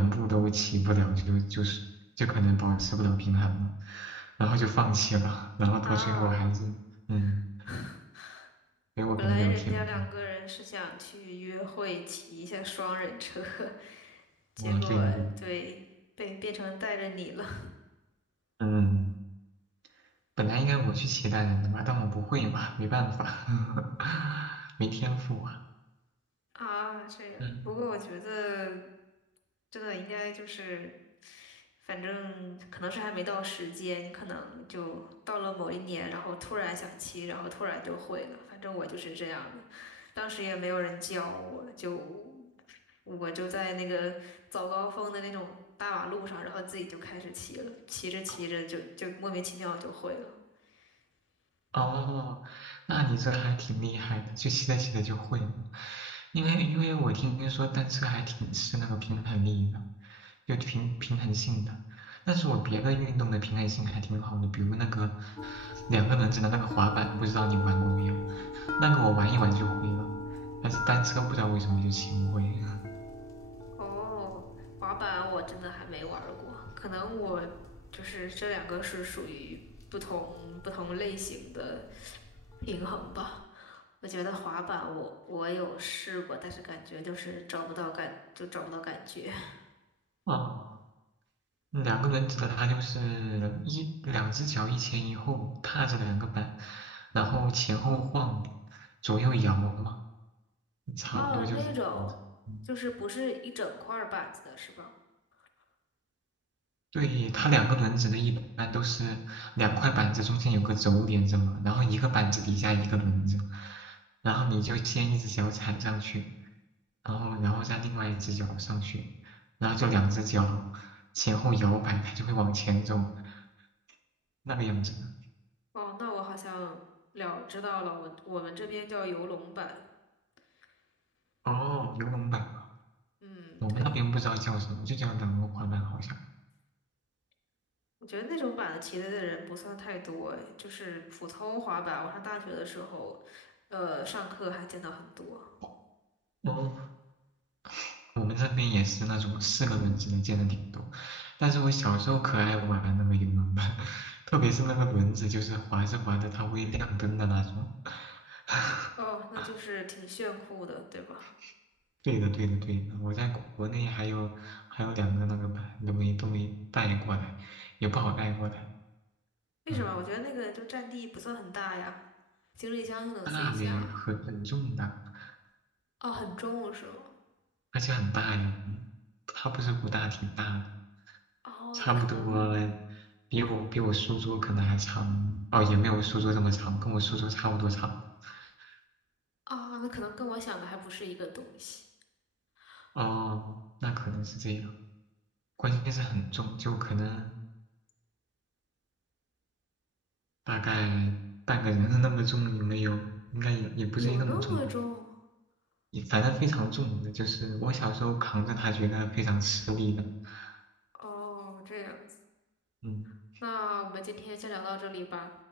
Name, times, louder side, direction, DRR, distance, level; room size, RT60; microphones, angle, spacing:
voice 1, 0.0-1.8 2.2-6.8 7.1-7.4 9.0-10.1 14.6-15.3 18.6-19.1 20.4-25.6 27.4-27.7 51.7-70.1 70.6-72.8 90.3-90.8 91.7-100.0 100.9-101.7 101.9-102.1 102.5-102.7 106.9-114.0 114.2-116.2 117.0-123.4 124.5-125.1 131.4-132.7 133.6-136.2 146.4-146.9 147.6-158.9 159.4-159.5 161.4-161.5 162.0-163.3 163.6-168.6 169.7-169.8 173.3-175.3 177.7-178.8 179.3-180.6 181.7-183.0 183.3-187.9 188.2-188.7 192.9-194.7 195.6-197.3 200.5-201.2 201.5-204.6 205.9-210.6 212.8-213.1, right 3 dB, 60° right, 7 dB, 0.5 m, -29 dB
voice 2, 5.9-6.4 7.2-7.3 7.7-8.5 9.2-14.2 14.6-15.8 16.2-17.7 26.5-28.9 29.7-42.8 43.1-50.3 50.7-50.9 73.8-74.4 74.8-77.5 77.9-79.6 79.9-82.2 82.6-89.6 101.1-102.2 102.6-104.9 125.7-126.8 127.1-129.8 133.2-134.0 138.1-145.5 159.0-161.3 169.7-172.0 172.6-173.9 176.0-177.1 181.4-182.4 189.5-191.8 192.6-192.9 204.0-205.2 211.0-212.1 213.4-215.3, left 3 dB, 75° left, 6 dB, 0.6 m, -37 dB
sound 1, 65.4-83.4, left 3 dB, 15° left, 0.3 m, -40 dB
8.9 x 5.7 x 2.2 m, 1.0 s
head